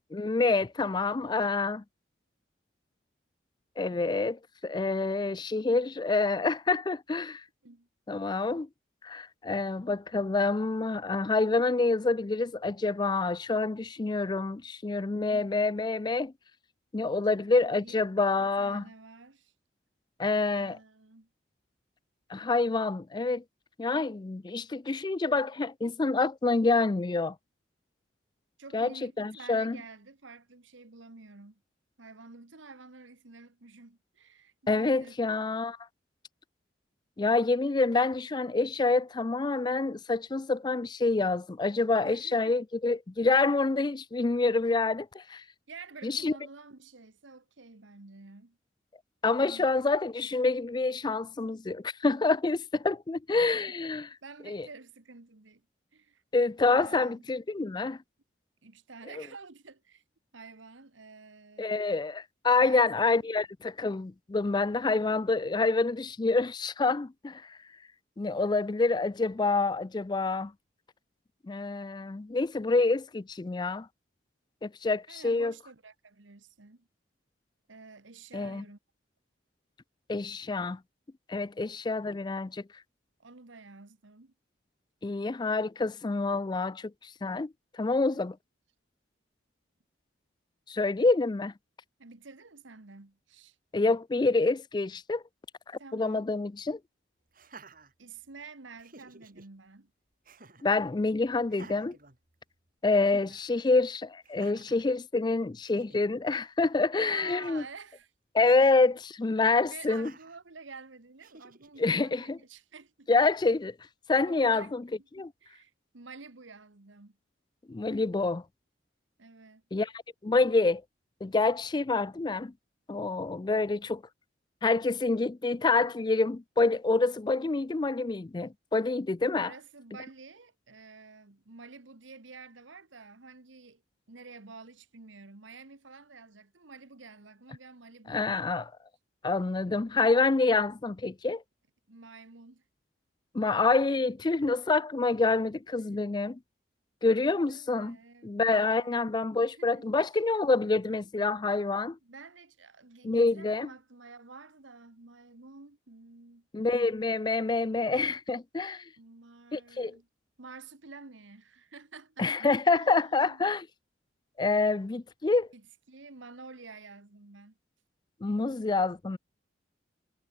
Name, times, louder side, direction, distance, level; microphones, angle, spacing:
voice 1, 0.1-1.8 3.8-7.4 8.1-8.7 9.0-16.3 16.9-18.8 20.2-20.8 22.3-23.4 23.8-27.3 28.7-28.9 29.2-29.8 34.7-35.8 37.2-45.4 46.0-46.3 49.2-54.1 54.5-54.7 56.3-58.0 61.6-67.6 68.2-70.5 71.5-73.9 74.6-75.5 78.3-78.6 80.1-80.8 81.3-82.6 85.0-88.3 90.7-91.5 93.7-95.2 95.9-96.8 100.6-102.0 102.8-107.6 108.3-110.1 111.8-112.4 113.1-113.7 114.1-114.8 115.1-115.3 117.7-118.4 119.7-119.9 120.2-120.8 121.2-122.5 122.9-124.0 124.6-129.5 138.1-138.7 139.2-141.4 143.3-146.4 147.0-148.0 148.2-152.0 153.0-153.7 156.5-158.9 159.5-160.0 162.2-163.6 164.4-165.5 168.2-169.2, left 3 dB, 25° left, 0.4 m, -27 dB
voice 2, 1.4-1.8 7.6-7.9 17.3-19.5 20.6-21.3 28.6-31.6 32.0-35.4 42.0-42.6 45.7-48.6 49.4-49.7 53.5-53.7 54.2-55.6 55.9-56.2 56.7-57.2 58.6-60.0 60.3-61.8 62.6-63.3 75.1-76.9 77.7-78.8 83.2-84.3 88.0-88.3 92.0-93.6 95.8-96.3 98.0-99.9 103.1-103.4 106.9-108.1 109.7-113.1 114.3-117.2 119.2-119.6 129.4-133.8 134.1-138.6 141.9-142.6 147.5-149.0 149.4-149.9 152.0-156.5 159.0-160.1 160.4-163.5 165.5-167.6, right 4 dB, 85° right, 1.4 m, -50 dB
Laughter, 97.3-98.4 98.8-99.5 100.2-100.7 101.5-102.7 103.1-103.3 104.2-104.8 105.3-105.4 105.6-106.0 107.1-107.7 108.4-108.8 109.9-110.4 111.2-111.8, right 3 dB, 45° right, 4.0 m, -53 dB
head